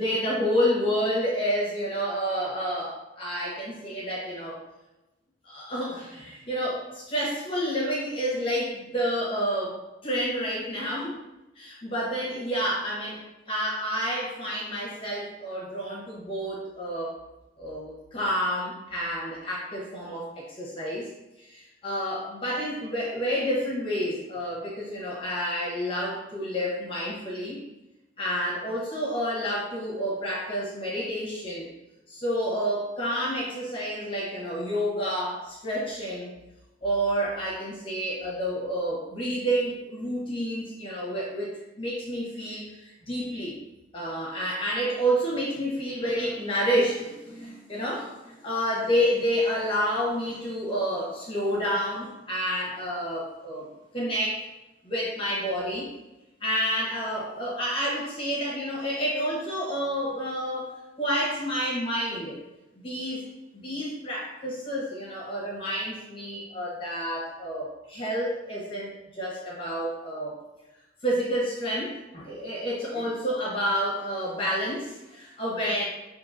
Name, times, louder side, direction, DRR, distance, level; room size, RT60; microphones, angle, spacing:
voice 1, 0.0-4.6 5.4-11.2 11.6-17.2 17.6-21.1 21.4-27.6 28.2-31.7 32.1-36.3 36.8-43.6 43.9-53.7 53.9-54.4 54.8-55.9 56.4-62.4 62.8-63.3 63.6-70.4 71.0-75.8, equal, 25° left, -5 dB, 0.8 m, -29 dB
5.3 x 2.8 x 2.5 m, 1.0 s
head